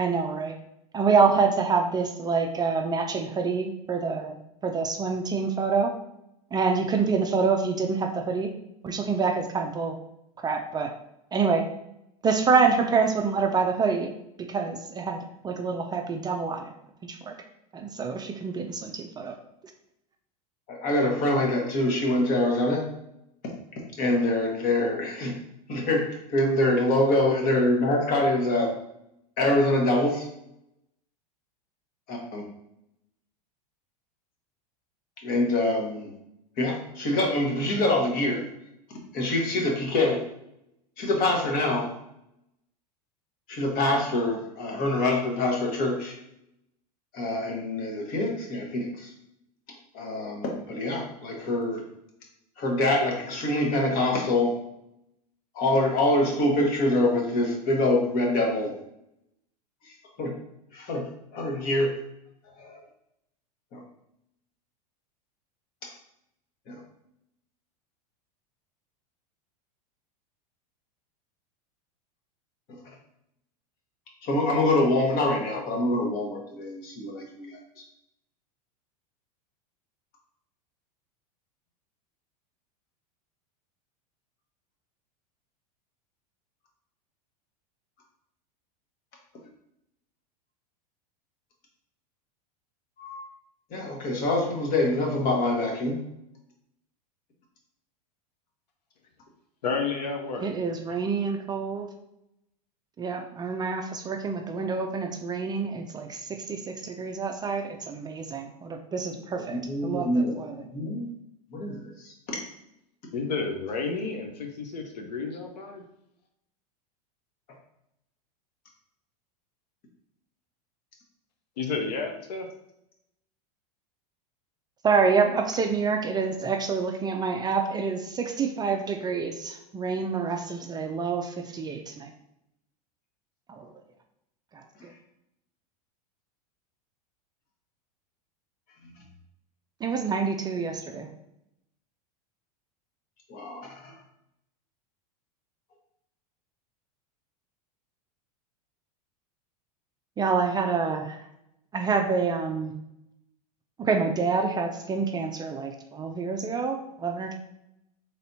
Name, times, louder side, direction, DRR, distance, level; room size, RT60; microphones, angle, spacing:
voice 1, 0.0-0.5 0.9-4.4 4.6-5.9 6.5-8.5 8.8-9.9 10.4-10.9 11.3-11.6 12.2-14.1 14.5-16.7 17.3-17.4 17.7-19.3 100.4-101.9 103.0-106.2 106.5-110.5 124.8-132.1 133.5-133.6 139.8-141.1 150.2-151.2 151.7-152.7 153.8-157.4, right 5 dB, 20° right, 4 dB, 0.4 m, -26 dB
voice 2, 20.7-22.8 24.0-25.3 25.7-28.7 29.4-30.3 32.1-32.4 35.2-36.1 36.6-38.4 39.1-40.2 41.0-41.9 43.5-46.1 47.1-49.1 49.9-51.8 52.6-54.5 55.5-58.7 59.9-60.3 60.7-61.0 61.3-61.9 62.6-62.8 63.7-63.8 66.7-66.8 74.2-77.6 93.0-93.2 93.7-96.0 109.1-110.4 110.7-111.1 111.5-112.4 143.3-143.9, left 1 dB, 45° left, 0 dB, 1.3 m, -25 dB
voice 3, 99.6-100.5 113.1-115.8 121.6-122.5, left 4 dB, 85° left, 3 dB, 0.7 m, -31 dB
4.1 x 3.4 x 2.7 m, 0.81 s
hypercardioid pair, 100°, 21 cm